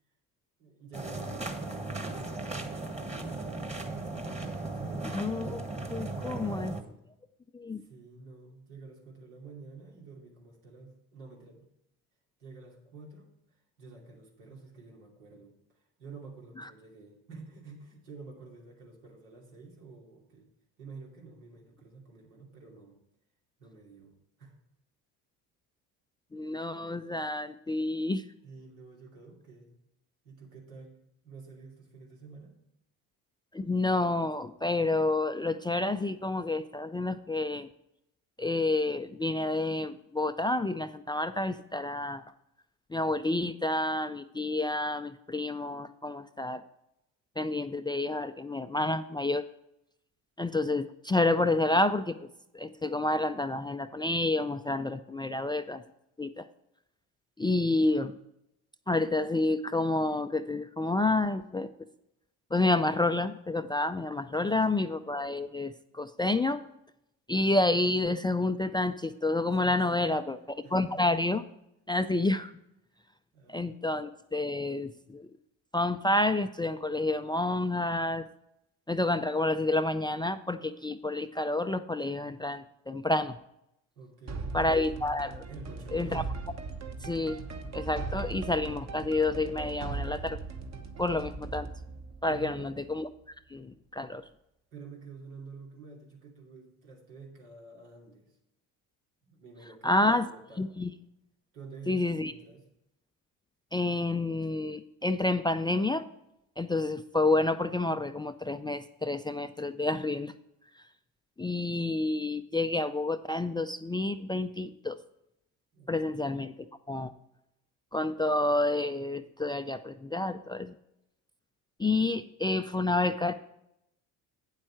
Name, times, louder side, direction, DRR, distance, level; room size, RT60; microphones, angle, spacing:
voice 1, 0.6-2.5 3.8-5.2 6.2-7.0 7.8-11.7 12.4-13.3 13.8-20.5 20.8-23.0 23.6-24.1 24.4-24.5 28.4-29.8 30.2-31.0 31.2-32.5 64.4-64.8 69.6-70.2 70.6-71.0 73.3-73.8 84.0-84.6 85.5-86.2 92.3-92.7 94.7-98.4 99.3-100.7 101.5-102.6 115.7-116.3, right 4 dB, 85° right, -1 dB, 2.8 m, -49 dB
sound 1, 0.9-6.8, right 2 dB, 15° right, 1.4 m, -36 dB
voice 2, 5.1-5.6 5.9-6.8 7.5-7.8 16.6-16.7 26.3-28.2 33.5-37.7 38.4-42.2 42.9-46.6 47.4-49.4 50.4-52.3 52.5-55.8 56.2-56.4 57.4-58.1 58.9-61.7 62.5-66.6 67.3-70.4 70.7-71.4 71.9-72.5 73.5-75.3 75.7-78.3 78.9-83.4 84.5-85.4 85.9-86.2 87.0-87.4 87.7-90.4 91.0-91.7 92.2-93.1 93.5-94.2 99.8-100.3 100.6-100.9 101.9-102.3 103.7-106.0 106.6-110.3 111.4-115.0 115.9-117.1 117.9-120.7 121.8-123.3, left 2 dB, 10° left, 11 dB, 0.3 m, -29 dB
sound 2, 84.3-93.1, right 4 dB, 40° right, 1.2 m, -39 dB
8.8 x 7.7 x 4.5 m, 0.82 s
supercardioid pair, 70°, 43 cm